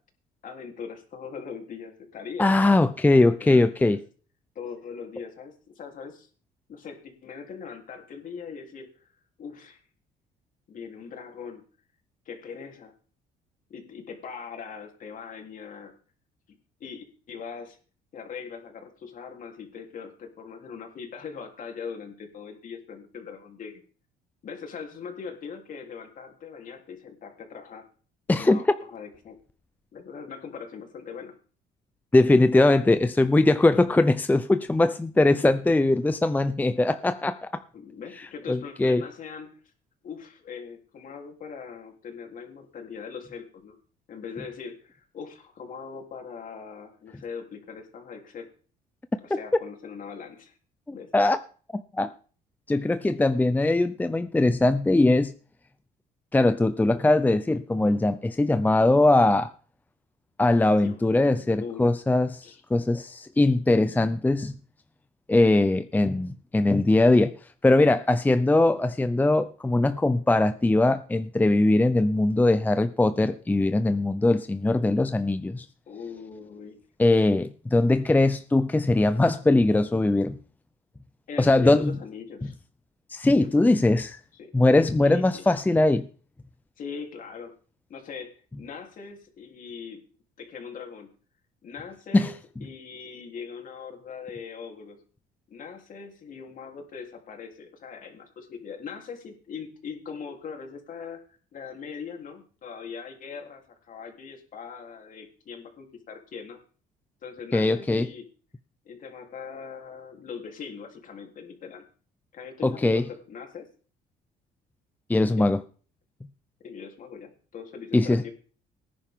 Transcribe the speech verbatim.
aventuras todos los días estaría. Ah, ok, ok, ok. Todos los días, ¿sabes? O sea, ¿sabes? No sé, te- imagínate levantarte el día y decir, uff, viene un dragón, qué pereza. Y, y te paras, te bañas, y, y vas, te arreglas, agarras tus armas y te, te formas en una fila de batalla durante todo el día esperando que el dragón llegue. ¿Ves? O sea, eso es más divertido que levantarte, bañarte y sentarte a trabajar en una hoja de Excel. ¿Ves? Es una comparación bastante buena. Definitivamente, estoy muy de acuerdo con eso. Es mucho más interesante vivir de esa manera. ¿Ves? Que tus Ok. problemas sean, uff, eh, ¿cómo hago para obtener la inmortalidad de los elfos, ¿no? En vez de decir, uff, ¿cómo hago para, no sé, duplicar esta hoja de Excel? O sea, ponerse en una balanza. ¿Ves? Yo creo que también hay un tema interesante y es, claro, tú, tú lo acabas de decir, como el, llam- ese llamado a, a la Sí, aventura de hacer tú, cosas, cosas interesantes eh, en, en el día a día. Pero mira, haciendo, haciendo como una comparativa entre vivir en el mundo de Harry Potter y vivir en el mundo del Señor de los Anillos, uy, eh, ¿dónde crees tú que sería más peligroso vivir? en O El sea, Señor de los ¿dónde? Anillos. Sí, tú dices, Sí, mueres, mueres sí, más sí, fácil ahí. sí, claro. No sé, naces y te quema un dragón. Naces y llega una horda de ogros. Naces y un mago te desaparece. O sea, hay más posibilidades. Naces y, y, y como, claro, es esta la Edad Media, ¿no? Todavía hay guerras a caballo y espada de quién va a conquistar quién, ¿no? Entonces Ok, ok, naces y, y te mata los vecinos, básicamente, literal. En cambio tú en ok. Harry Potter, naces Y eres un y ya. mago. Y vives mago ya. Todos Y felices para si, siempre.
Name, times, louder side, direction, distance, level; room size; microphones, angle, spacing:
voice 1, 0.4-2.5 3.1-4.0 4.6-6.3 6.7-9.1 9.4-9.8 10.7-11.6 12.3-12.9 13.7-16.0 16.8-17.8 18.1-23.8 24.4-27.9 28.3-29.4 29.9-31.3 37.7-39.6 40.0-43.8 44.1-48.5 49.2-50.6 50.9-51.1 60.5-61.9 62.4-62.6 75.9-76.8 81.3-82.5 83.4-83.8 84.3-84.5 85.0-85.4 86.8-87.5 87.9-90.0 90.4-91.1 91.6-95.0 95.5-101.2 101.5-106.6 107.2-108.3 108.9-111.8 112.3-113.7 115.3-115.5 116.6-118.3, left 6 dB, 50° left, 3.6 m, -41 dB
voice 2, 2.4-4.0 28.3-28.6 32.1-37.6 38.5-39.0 49.3-49.4 50.9-51.4 51.7-52.1 52.7-55.3 56.3-59.5 60.4-64.5 65.3-67.3 67.6-75.6 77.0-80.4 81.4-82.0 83.1-84.2 84.5-86.1 92.1-92.3 107.5-108.1 112.6-113.0 115.1-115.6 117.9-118.2, left 2 dB, 10° left, 0.7 m, -21 dB
19.0 x 10.5 x 3.8 m
cardioid pair, 110°, 17 cm